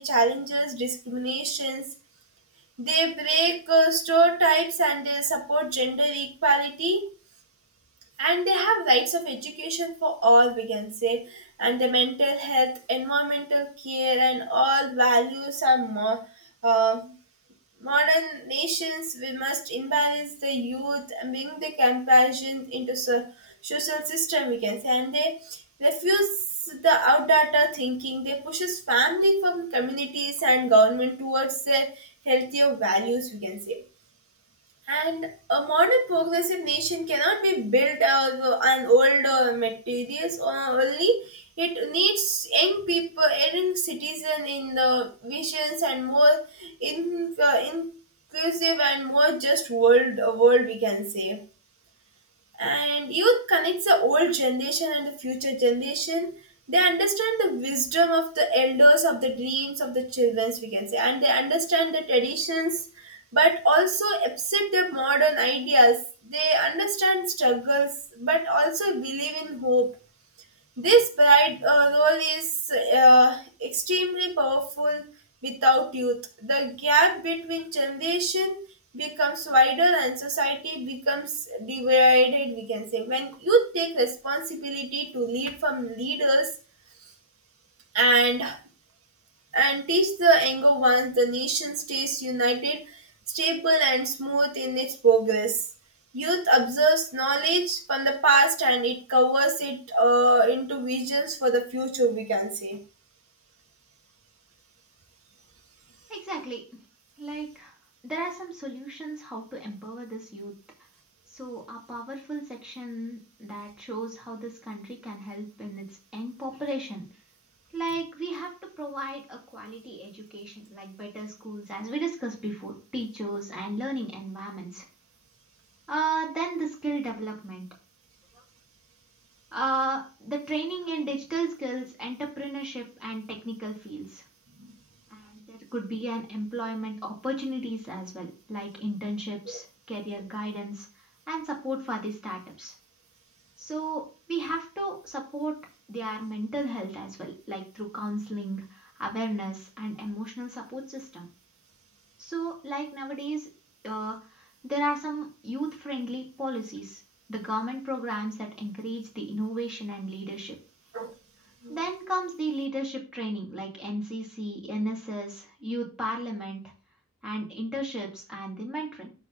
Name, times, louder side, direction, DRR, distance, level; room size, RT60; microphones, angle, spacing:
voice 1, 0.0-1.8 2.8-7.0 8.2-16.2 16.6-17.0 17.8-23.2 23.6-26.3 26.7-33.8 34.9-47.9 48.3-51.4 52.6-56.3 56.7-62.8 63.0-66.0 66.3-67.9 68.2-69.9 70.8-75.0 75.4-78.5 78.9-86.5 87.9-88.6 89.5-92.8 93.3-95.6 96.1-102.8 160.9-161.1 161.6-161.8, right 1 dB, 75° right, 3 dB, 1.9 m, -23 dB
voice 2, 106.1-106.6 107.2-107.7 108.0-110.5 111.3-115.9 116.1-117.1 117.7-124.9 125.9-127.7 128.3-128.4 129.5-134.2 135.1-140.9 141.3-142.7 143.6-145.6 145.9-151.3 152.2-153.5 153.8-157.0 157.3-160.6 161.7-166.6 167.2-169.1, right 1 dB, 5° right, -2 dB, 2.3 m, -34 dB
12.5 x 4.2 x 3.8 m, 0.33 s
head